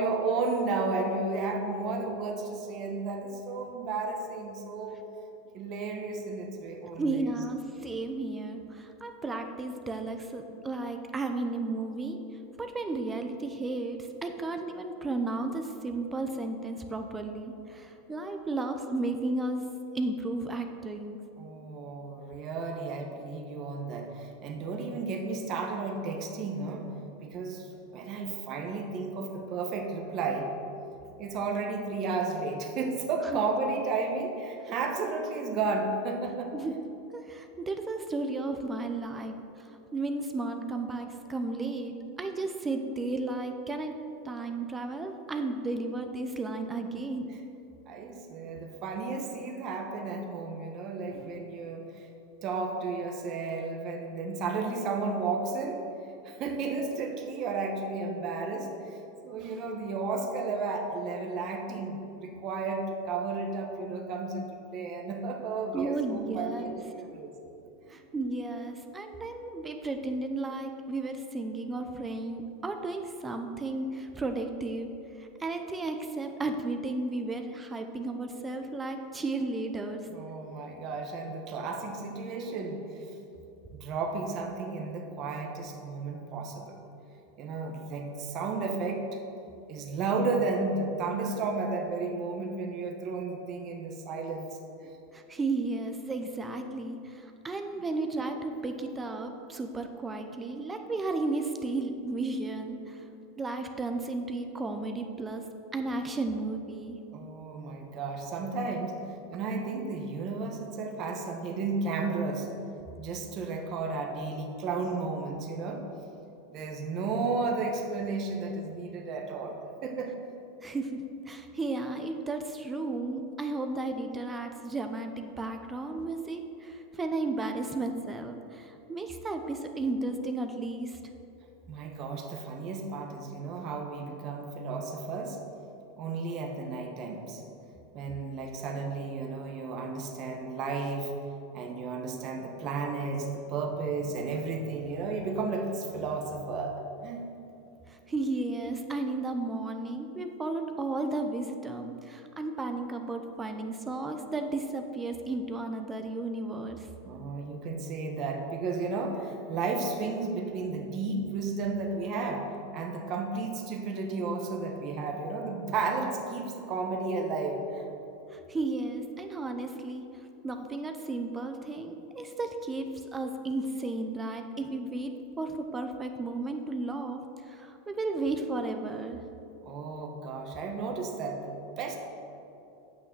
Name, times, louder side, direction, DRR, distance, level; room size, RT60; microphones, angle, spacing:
voice 1, 0.0-5.0 5.5-7.3 21.4-26.9 27.2-30.5 31.2-36.5 47.9-52.1 52.4-55.8 56.2-59.0 59.2-67.3 80.1-83.1 83.7-86.8 87.4-89.1 89.7-94.9 107.1-112.5 113.0-115.8 116.5-119.5 119.8-120.1 131.7-135.4 136.0-137.4 137.9-141.1 141.5-147.2 157.0-167.9 179.6-182.0, right 4 dB, 40° right, 2 dB, 1.2 m, -33 dB
voice 2, 7.0-12.2 12.6-19.7 19.9-21.2 33.2-33.4 36.5-36.8 37.1-44.0 44.2-47.3 65.7-66.8 67.9-74.9 75.2-80.1 95.1-103.1 103.4-105.4 105.7-107.0 120.6-131.0 147.9-156.9 168.3-170.1 170.4-179.2, right 2 dB, 15° right, 5 dB, 0.6 m, -34 dB
8.7 x 6.2 x 6.8 m, 2.8 s
supercardioid pair, 135°, 0 cm